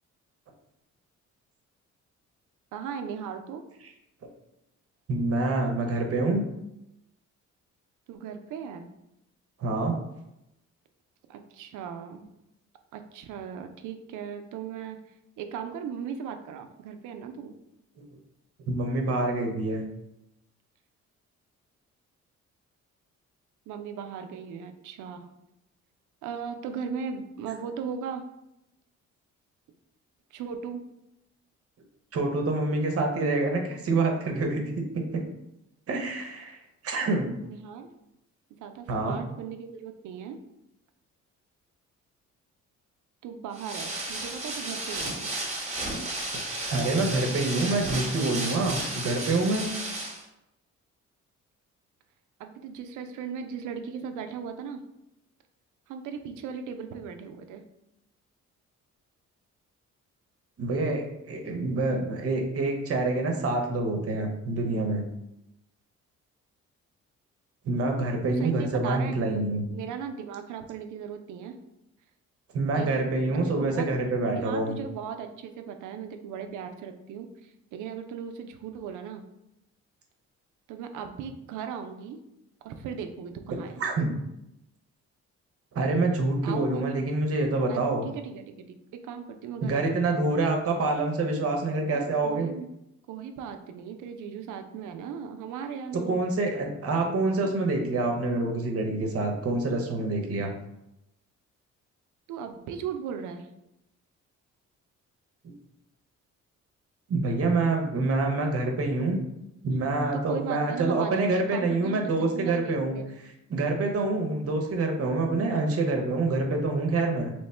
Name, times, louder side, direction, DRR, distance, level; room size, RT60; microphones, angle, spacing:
voice 1, 2.7-3.6 8.1-8.9 11.3-12.3 12.9-15.0 15.4-17.5 23.7-25.3 26.2-28.2 30.3-30.8 37.4-37.9 38.6-40.4 43.2-45.3 52.4-54.8 55.9-57.6 68.3-69.2 69.7-71.6 72.7-79.2 80.7-82.2 82.6-83.8 86.4-86.8 87.7-90.2 91.9-92.7 93.1-96.2 97.0-97.6 102.3-103.5 110.1-113.1, right 7 dB, 80° right, 7 dB, 0.5 m, -38 dB
voice 2, 5.1-6.4 9.6-10.0 18.7-19.8 32.1-34.7 35.1-35.2 35.9-36.6 36.8-37.4 38.9-39.2 46.7-49.6 60.6-65.0 67.6-69.7 72.5-74.8 83.8-84.1 85.7-88.1 89.6-92.5 96.1-100.5 107.1-109.2 109.6-113.0 113.5-117.3, right 2 dB, 50° right, 3 dB, 0.8 m, -26 dB
sound 1, 43.5-50.2, right 2 dB, 20° right, 1.1 m, -33 dB
3.0 x 2.1 x 4.2 m, 0.86 s
cardioid pair, 90°, 30 cm